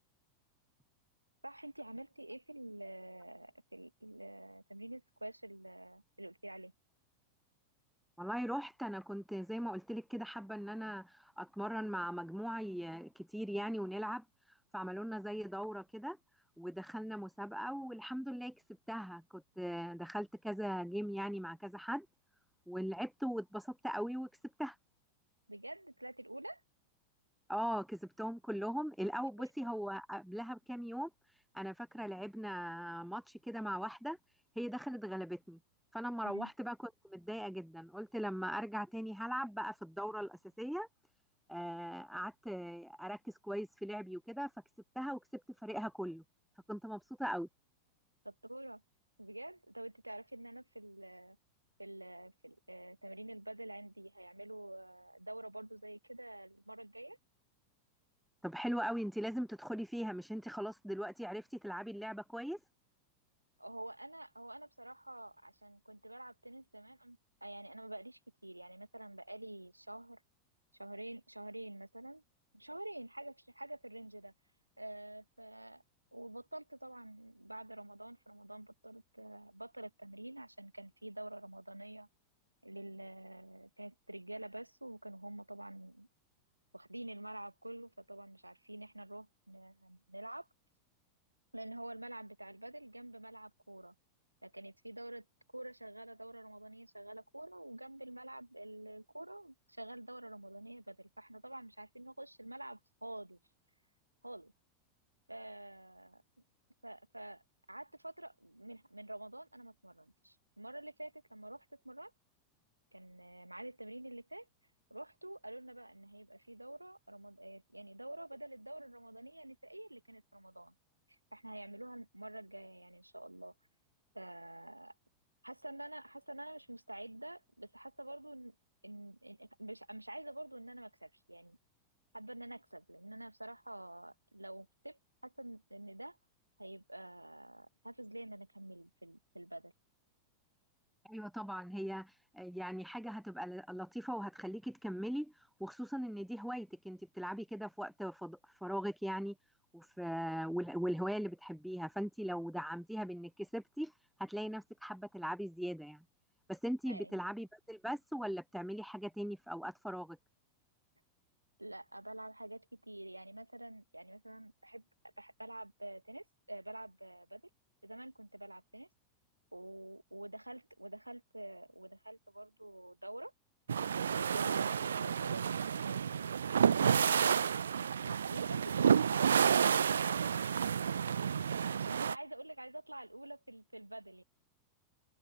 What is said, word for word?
صح، انتي عملتي ايه في ال في ال في ال- تمرين السكواش ال- اللي قلتي عليه؟ والله رحت. انا كنت زي ما قلت لك كده حابه ان انا اتمرن مع مجموعه ي- كتير يعني ونلعب. فعملوا لنا زي دوره كده، ودخلنا مسابقه والحمد لله كسبتها. كنت دخلت كذا جيم يعني مع كذا حد، ولعبت واتبسطت قوي وكسبتها. بجد طلعتي الاولى؟ اه كسبتهم كلهم الاول. بصي هو قبلها بكام يوم انا فاكره لعبنا ماتش كده مع واحده، هي دخلت غلبتني. فانا لما روحت بقى كنت متضايقه جدا، قلت لما ارجع تاني هلعب بقى في الدوره الاساسيه. آه، قعدت اركز كويس في لعبي وكده فكسبتها وكسبت فريقها كله، فكنت مبسوطه قوي. شطوره بجد. طب انتي تعرفي ان انا في ال في ال في ال- آه، تمرين البدل عندي هيعملوا آه، دوره برضو زي كده المره الجايه. طب حلو قوي، انت لازم تدخلي فيها. مش انت خلاص دلوقتي عرفتي تلعبي اللعبه كويس؟ هو انا هو انا بصراحه عشان كنت بلعب تنس زمان، أنا- يعني انا ما بقاليش كتير، يعني مثلا بقالي شهر، شهرين شهرين مثلا، شهرين حاجه في حاجه في الرينج ده. آه ف وبطلت طبعا بعد رمضان، في رمضان بطلت آه، بطل التمرين عشان كان في دوره رمضانيه لل كانت رجاله بس، وكانوا هم طبعا واخدين الملعب كله، فطبعا مش عارفين احنا نروح ن- نلعب، لان هو الملعب بتاع البادل جنب ملعب كوره، فكانت في دورة كورة شغالة، دورة رمضانية شغالة كورة، وجنب الملعب الكورة شغال دورة رمضانية بدل، فاحنا طبعا مش عارفين نخش الملعب خالص خالص. ف... ف... فقعدت فترة من من رمضان انا ما اتمرنتش. المرة اللي فاتت لما رحت اتمرنت، كان ميعاد التمرين اللي فات، رحتوا قالوا لنا بقى ان هيبقى في دورة رمض... يعني دورة بدل الدورة الرمضانية النسائية اللي كانت في رمضان، فاحنا هيعملوها المرة الجاية يعني ان شاء الله. ف حاسه ان انا حاسه ان انا مش مستعده، بس حاسه برضو ان ان إن- مش مش عايزه برضو ان انا ما اكسبش يعني، حابه ان انا اكسب، لان انا بصراحه لو كسبت حاسه ان إن ده هيبقى حافز ليا ان انا اكمل في ال- في البدل. ايوه طبعا، هي يعني حاجه هتبقى ل- لطيفه وهتخليكي تكملي، وخصوصا ان دي هوايتك انت بتلعبي كده في وقت فض- فراغك يعني. وفي وال- والهوايه اللي بتحبيها، فانت لو دعمتيها بانك كسبتي هتلاقي نفسك حابه تلعبي زياده يعني. بس انت ايوه. بتلعبي بدل بس ولا بتعملي حاجه تاني في اوقات فراغك؟ لا، بلعب حاجات كتير، يعني مثلا يعني مثلا بحب بحب بلعب تنس، آه، بلعب بدل. زمان كنت بلعب تنس، و- ودخلت ودخلت ودخلت برضو دورة عايزه اقول لك عايزه اطلع الاولى في ال- في البادل.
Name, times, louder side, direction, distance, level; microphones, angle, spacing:
voice 1, 1.4-6.7 25.5-26.6 36.3-36.5 48.2-48.8 49.2-51.4 51.8-57.2 63.6-70.2 70.8-72.2 72.5-74.3 74.8-75.8 76.1-82.1 82.6-86.1 86.7-90.5 91.5-93.9 94.4-95.3 95.5-103.4 104.2-104.5 105.3-106.2 106.8-107.4 107.7-112.1 112.9-114.5 114.9-120.7 121.1-123.5 124.1-124.9 125.4-128.5 128.8-131.6 132.1-136.2 136.6-139.7 156.9-157.2 161.6-164.8 165.2-167.4 167.8-168.9 169.5-173.3 174.1-176.4 178.0-179.8 181.3-184.2, right 1 dB, 85° right, 1.8 m, -48 dB
voice 2, 8.2-14.2 14.7-16.2 16.6-18.6 18.9-22.1 22.7-24.3 24.6-24.8 27.5-31.1 31.5-34.2 34.6-35.6 35.9-40.9 41.5-44.5 45.0-46.2 46.7-47.5 58.4-62.6 141.0-145.3 145.6-149.4 149.7-153.9 154.2-156.0 156.5-160.2, equal, ahead, 0.8 m, -40 dB
sound 1, 173.7-182.2, right 7 dB, 70° right, 0.4 m, -30 dB
figure-of-eight pair, 90°, 0 cm